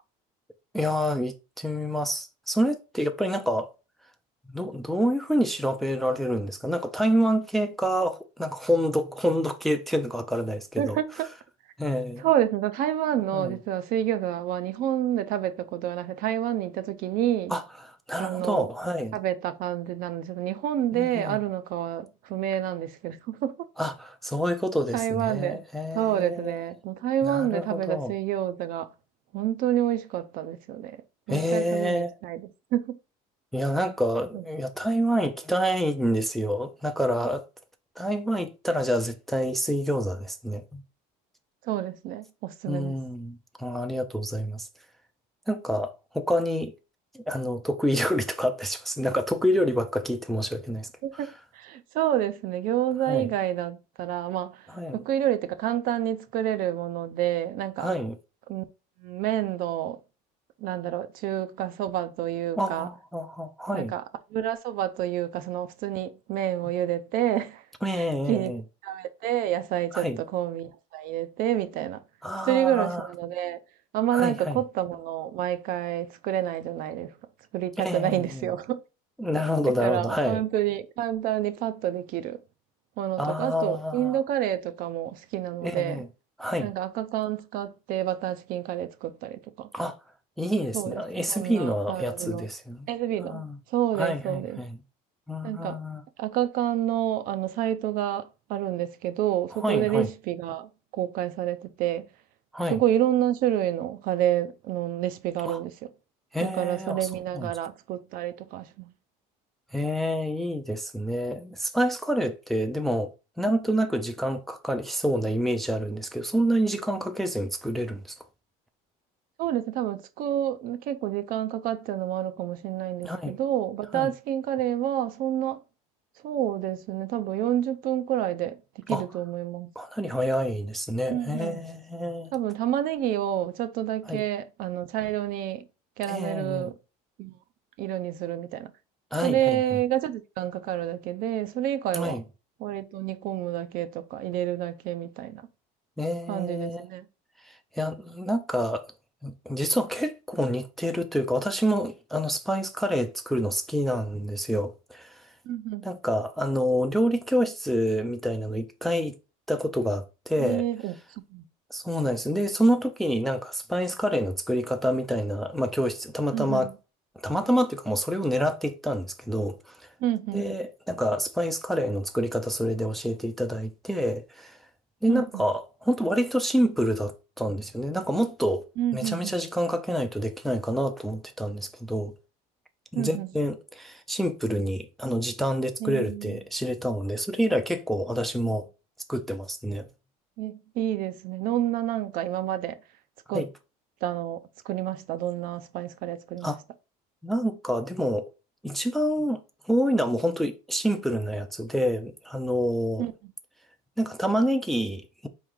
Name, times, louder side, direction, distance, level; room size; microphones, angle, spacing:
voice 1, 0.7-3.7 4.5-11.0 11.8-12.3 13.3-13.6 17.5-17.6 18.1-19.2 20.9-21.4 23.8-26.6 27.2-28.1 31.3-32.1 33.5-37.5 38.0-40.8 42.7-44.7 45.5-46.7 47.1-50.9 53.1-53.3 54.7-55.0 57.8-58.2 62.6-63.9 67.8-68.6 69.9-70.2 72.2-73.0 74.1-74.6 77.8-78.5 79.2-80.4 83.2-84.2 85.6-86.1 86.4-86.7 89.7-90.0 90.4-92.9 93.2-93.6 94.0-94.8 95.3-96.0 99.5-100.1 102.5-102.8 105.4-105.6 106.3-107.1 107.3-107.5 109.7-118.2 123.0-123.3 123.9-124.1 128.9-129.0 129.8-132.3 134.1-134.2 136.1-136.7 139.1-139.6 141.9-142.2 146.0-146.8 147.5-148.9 149.2-155.2 155.8-159.1 159.5-160.6 161.7-166.7 167.2-169.8 170.3-174.6 175.0-178.7 178.9-182.1 182.9-188.7 189.1-189.9 193.3-193.5 196.4-196.6 197.2-198.3 198.6-203.1 204.0-205.3, equal, ahead, 0.4 m, -27 dB
voice 2, 10.8-11.3 12.2-17.5 18.2-18.7 19.1-23.7 24.9-25.6 25.9-28.9 29.3-31.0 31.3-33.0 34.3-34.4 41.6-43.0 51.0-54.7 54.9-57.9 58.5-58.6 59.0-60.0 60.6-62.9 63.7-64.0 64.3-67.6 67.9-68.5 68.8-72.0 72.4-73.6 73.9-77.1 77.5-78.8 79.8-82.4 83.0-86.0 86.6-89.7 90.7-92.5 92.9-93.4 93.7-94.6 95.4-95.8 96.2-102.0 102.7-105.7 106.4-108.9 119.4-125.6 126.2-128.6 128.9-129.7 131.1-131.6 132.3-135.7 136.0-136.7 137.2-137.4 137.8-138.7 139.2-142.2 142.6-145.4 146.3-147.1 155.5-155.9 160.4-161.0 161.3-161.4 166.3-166.7 170.0-170.4 175.1-175.4 178.8-179.3 182.9-183.3 185.8-186.4 188.4-188.5 190.4-192.8 193.3-193.4 194.0-196.5 203.0-203.1, right 12 dB, 55° right, 0.5 m, -28 dB
4.4 x 3.1 x 3.7 m
cardioid pair, 135°, 17 cm